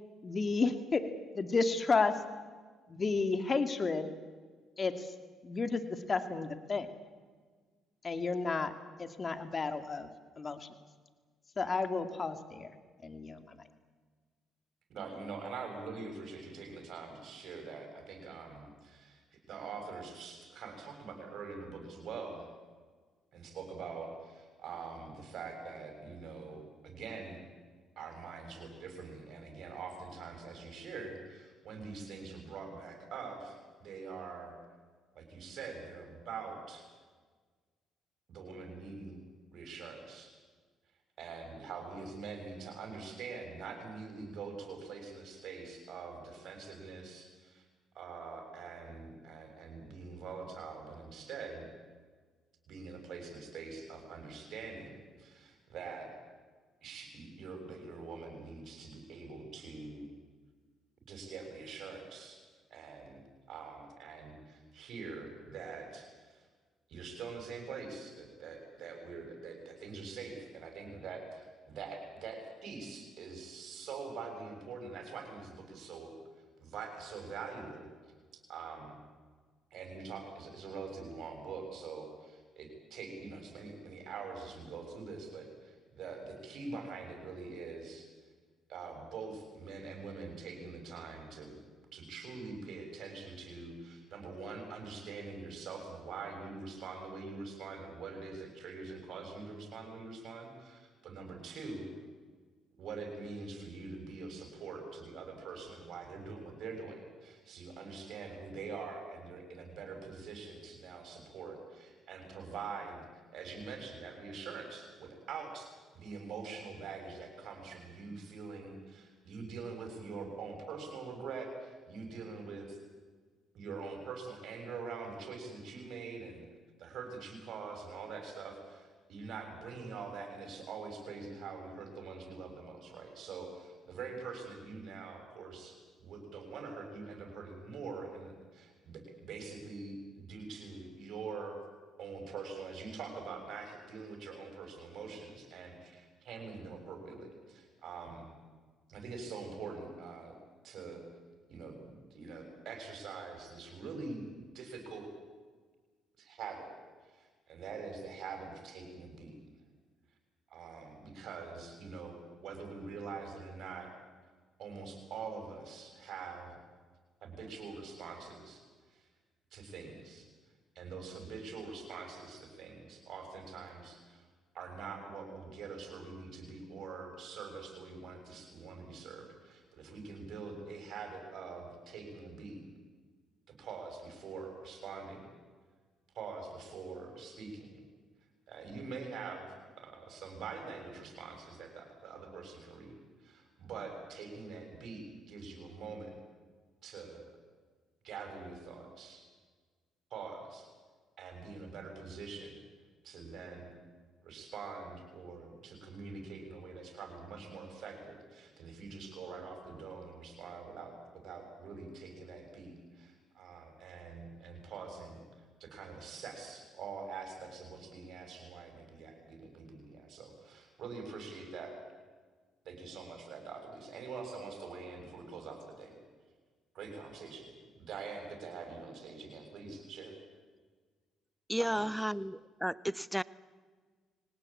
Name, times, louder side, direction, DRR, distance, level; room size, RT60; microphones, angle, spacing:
voice 1, 0.2-1.0 1.3-2.1 2.9-4.1 4.8-5.1 5.4-5.8 6.1-6.9 8.0-8.7 9.0-10.1 10.4-10.7 11.6-12.7 13.0-13.4, left 4 dB, 40° left, 10 dB, 2.3 m, -32 dB
voice 2, 14.9-19.2 19.5-22.4 23.3-27.4 28.0-34.6 35.2-36.9 38.3-39.2 39.5-40.3 41.2-47.6 47.9-51.7 52.7-56.1 56.8-60.1 61.1-62.4 62.7-63.2 63.5-66.4 66.9-76.1 76.6-77.9 78.5-79.0 79.7-88.1 88.7-91.6 91.9-101.9 102.8-122.8 123.5-126.5 126.8-141.6 142.0-148.3 148.9-150.4 150.6-151.0 151.5-154.2 154.5-155.1 156.2-156.7 157.0-159.3 160.5-163.9 164.6-166.5 167.2-168.6 168.9-169.1 169.5-170.3 170.8-174.3 174.5-182.6 183.5-185.2 186.1-187.8 188.5-189.5 189.8-196.2 196.8-197.3 198.0-199.2 200.1-200.7 201.2-202.6 203.0-203.8 204.2-215.2 215.6-221.8 222.6-225.9 226.7-230.2 231.6-231.8, right 4 dB, 65° right, 4 dB, 7.0 m, -45 dB
voice 3, 231.5-233.2, equal, ahead, 18 dB, 0.8 m, -33 dB
23.5 x 19.0 x 8.7 m, 1.4 s
supercardioid pair, 60°, 0 cm